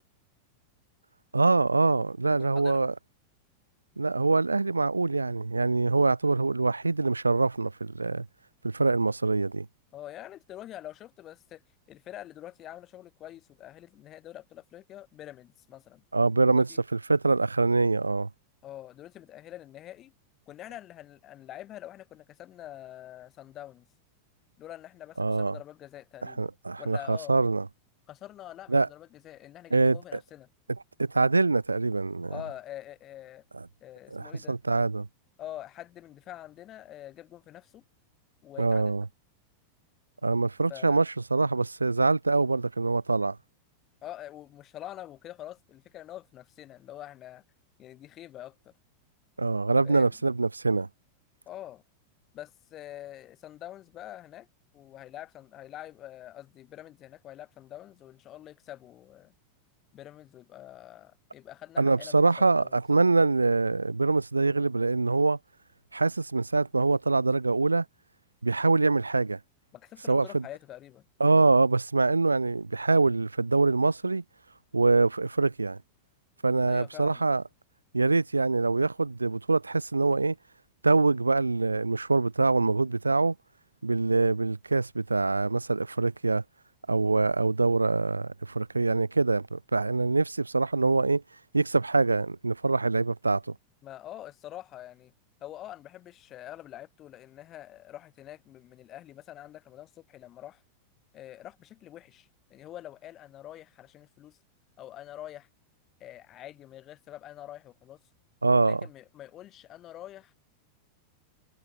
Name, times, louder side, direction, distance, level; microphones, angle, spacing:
voice 1, 1.3-2.9 4.0-8.2 8.6-9.7 16.1-18.3 25.2-25.6 26.2-27.7 28.7-28.9 29.7-30.2 30.7-32.4 33.5-33.6 34.1-35.1 38.6-39.0 40.2-43.4 49.4-50.9 61.8-65.4 65.9-67.8 68.4-69.4 70.1-70.4 71.2-74.2 74.7-75.8 76.4-77.4 77.9-80.3 80.8-83.3 83.8-86.4 86.9-91.2 91.5-93.4 108.4-108.8, right 3 dB, 80° right, 1.1 m, -24 dB
voice 2, 2.3-2.9 9.9-11.6 11.9-16.0 16.5-16.8 18.6-20.1 20.5-23.9 24.6-26.5 26.8-27.3 28.1-30.5 32.3-33.4 33.8-34.5 35.4-37.8 38.4-39.1 40.7-41.0 44.0-47.4 47.8-48.7 49.8-50.2 51.5-51.8 52.3-54.5 54.7-59.3 59.9-62.7 69.7-71.0 76.7-77.2 93.8-95.1 95.4-100.6 101.1-104.4 104.8-105.5 106.0-108.0 108.6-110.4, left 13 dB, 30° left, 4.7 m, -45 dB
figure-of-eight pair, 90°, 0 cm